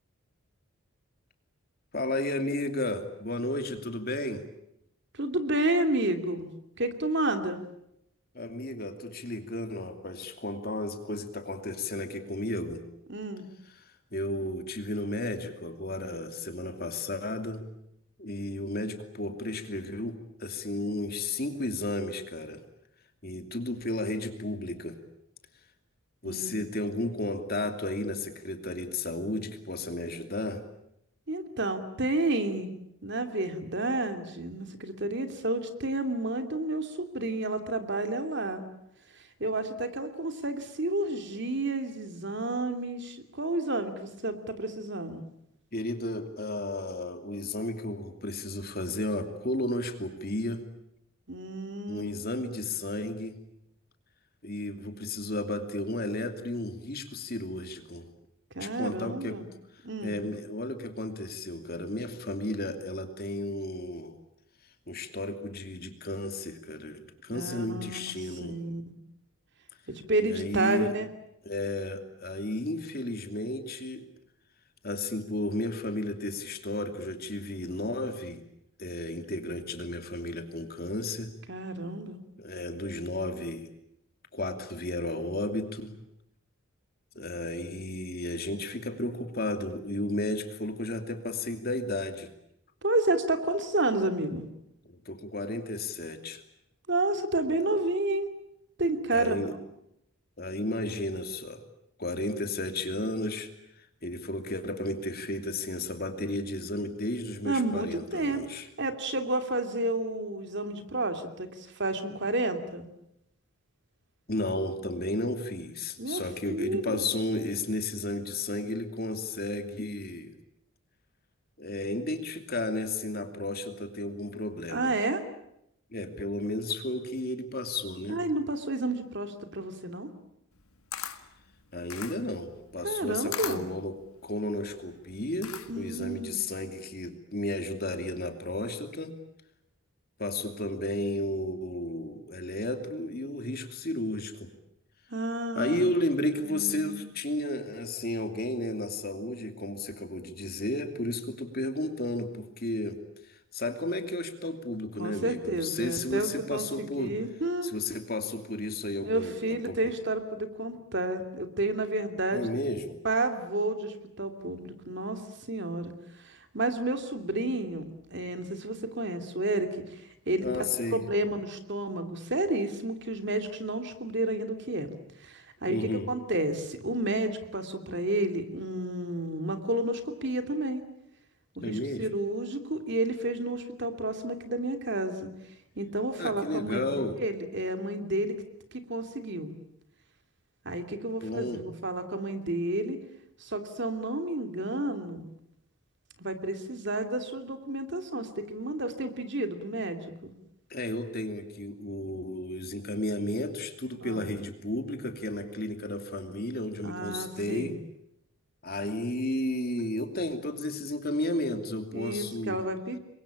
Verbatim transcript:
Fala aí, amiga. Boa noite, tudo bem? Tudo bem, amigo? O que que tu manda? Amiga, tô te ligando, rapaz, te contar umas coisas que tá acontecendo aqui comigo. Hum, Eu tive no médico agora semana passada e o médico, pô, prescreveu assim uns cinco exames, cara, e tudo pela rede pública. Você hum. tem algum contato aí na Secretaria de Saúde que possa me ajudar? Então, tem, na verdade, na Secretaria de Saúde tem a mãe do meu sobrinho, ela trabalha lá. Eu acho até que ela consegue cirurgias, exames. Qual o exame que você está precisando? Querida, ah, o exame que eu preciso fazer é uma colonoscopia, um Hum, exame de sangue e vou precisar abater um eletro e um risco cirúrgico. Te contar o que é, caramba. Hum, é, olha o que aconteceu, cara. Minha família, ela tem um, um histórico de, de câncer, cara, câncer no ah, intestino. sim. É tipo E hereditário, aí, né? é, aí infelizmente, assim, por minha família ter esse histórico, eu já tive nove, é, integrantes da minha família com câncer. Caramba. É, dos nove, quatro vieram a óbito. Aí a gente fica preocupado. E o médico falou que eu já até passei da idade. Pois é, tu tá com quantos anos, amigo? Estou com quarenta e sete. Nossa, tá bem novinho, hein? Tem cara, Aí, não. aí imagina só, quarenta e sete anos. Ele falou que era para mim ter feito assim essa bateria de exame desde os Há meus muito quarenta tempo. anos. É, tu chegou a fazer o exame de próstata que se faz com quarenta? Não, também não fiz. Meu Só que ele passou filho. um- esse nesse exame de sangue ele consegue é, identificar, né, se na próstata tem algum Ah, problema. é? É, pelo menos foi o que ele passou, né? Ai, não passou o exame de próstata pra você, não? Ainda não. Passou essa Caramba. colono- colonoscopia, o exame de Hum, sangue que me ajudaria na próstata. Passou também o eletro e o risco cirúrgico. Aí eu ah, lembrei que você hum. tinha, assim, alguém, né, na saúde, como você acabou de dizer, por isso que eu estou perguntando, porque sabe como é que é o hospital público, Com né, amiga? Não sei certeza. se Até você você passou por, conseguir. se Hum, você passou por isso aí meu algum, há filho tem pouco. história para poder contar. Eu tenho, na É verdade, mesmo? pavor de hospital público. Nossa Senhora. Mas o meu sobrinho, é, não sei se você conhece, o Eric, ele Ah, está com um problema sei. no estômago seríssimo que os médicos não descobriram ainda o que é. Aí o que que Uhum. acontece? O médico passou para ele um- uma colonoscopia também, o É risco mesmo? cirúrgico, e ele fez no hospital próximo aqui da minha casa. Então, eu vou Ah, falar que com a mãe legal. dele, é a mãe dele que, que conseguiu. Aí, o que que eu vou fazer? Eu vou Não. falar com a mãe dele, só que se eu não me engano, vai precisar das suas documentações. Você tem que me mandar. Você tem o pedido do médico? É, eu tenho aqui os encaminhamentos, tudo pela rede Ah, pública, que é na Clínica da Família, onde eu me ah, consultei. sim. Aí eu tenho todos esses encaminhamentos. Eu Isso que ela posso. vai pedir.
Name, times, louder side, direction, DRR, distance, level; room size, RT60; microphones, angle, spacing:
voice 1, 1.9-4.4 8.3-12.8 13.8-17.6 18.2-22.6 23.2-25.0 26.2-30.6 45.7-50.7 51.9-53.4 54.4-58.1 58.6-59.4 60.0-64.2 64.9-68.6 70.2-70.9 71.4-74.0 74.8-78.4 78.8-81.3 82.4-83.7 84.3-85.9 87.1-92.3 94.9-96.4 99.1-99.5 100.4-101.6 102.0-103.5 103.8-108.7 114.3-120.3 121.6-124.9 125.9-128.2 131.7-134.0 134.2-139.2 140.2-144.5 145.6-157.2 157.6-159.8 162.3-163.0 170.4-171.0 175.7-176.1 181.6-182.1 186.2-187.2 191.2-191.6 198.1-198.2 200.7-207.8 208.6-212.6, left 1 dB, 45° left, 7 dB, 2.8 m, -33 dB
voice 2, 5.1-6.5 6.8-7.6 13.1-13.4 26.2-26.5 31.3-32.7 33.0-38.6 39.1-45.2 51.3-52.0 58.5-59.5 59.8-60.1 67.3-68.1 68.4-68.8 69.9-71.1 81.5-82.2 92.8-94.4 96.9-98.3 98.8-99.4 107.4-108.4 108.8-112.9 116.0-116.2 116.5-117.0 124.7-125.2 128.1-130.1 132.8-133.6 135.7-136.4 145.1-145.9 146.4-147.0 155.0-157.7 159.0-162.5 163.0-165.2 165.5-165.9 166.2-170.7 170.9-174.9 175.2-175.8 176.1-180.8 181.6-185.3 185.8-186.9 187.2-188.4 188.7-189.5 190.6-193.0 193.4-195.2 196.2-200.3 204.0-204.3 206.8-207.7 211.9-213.0, right 2 dB, 50° right, 7 dB, 2.8 m, -31 dB
Camera, 130.5-136.0, left 9 dB, 75° left, 1.9 m, -40 dB
28.0 x 23.0 x 8.9 m, 0.78 s
head